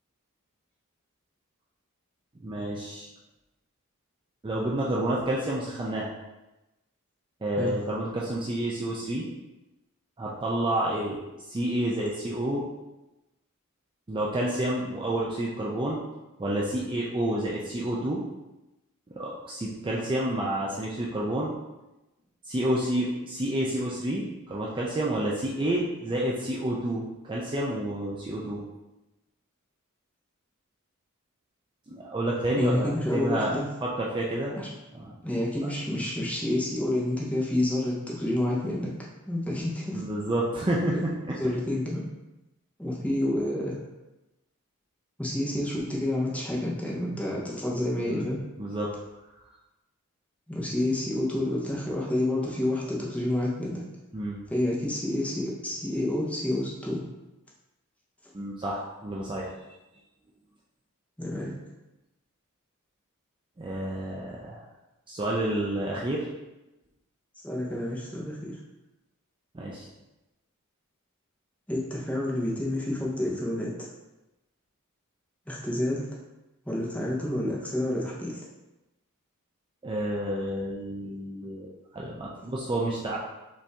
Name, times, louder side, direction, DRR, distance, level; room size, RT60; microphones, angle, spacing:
voice 1, 2.4-3.1 4.4-6.1 7.4-9.3 10.2-11.2 11.5-12.7 14.1-16.0 16.4-18.2 19.2-21.5 22.4-28.6 31.9-33.5 33.8-34.6 34.9-35.1 39.9-41.0 41.3-41.4 48.1-48.3 48.6-48.9 54.1-54.4 58.3-59.5 63.6-64.6 65.1-66.3 69.5-69.9 79.8-83.2, right 1 dB, 20° right, -5 dB, 0.5 m, -29 dB
voice 2, 32.6-33.7 34.6-34.7 35.2-38.9 39.3-40.0 40.9-41.1 41.4-42.0 42.8-43.7 45.2-48.4 50.5-53.8 54.5-57.0 61.2-61.6 67.4-68.6 71.7-73.9 75.5-76.1 76.6-78.4, left 1 dB, 5° left, -5 dB, 0.9 m, -29 dB
5.3 x 2.7 x 3.5 m, 1.0 s
head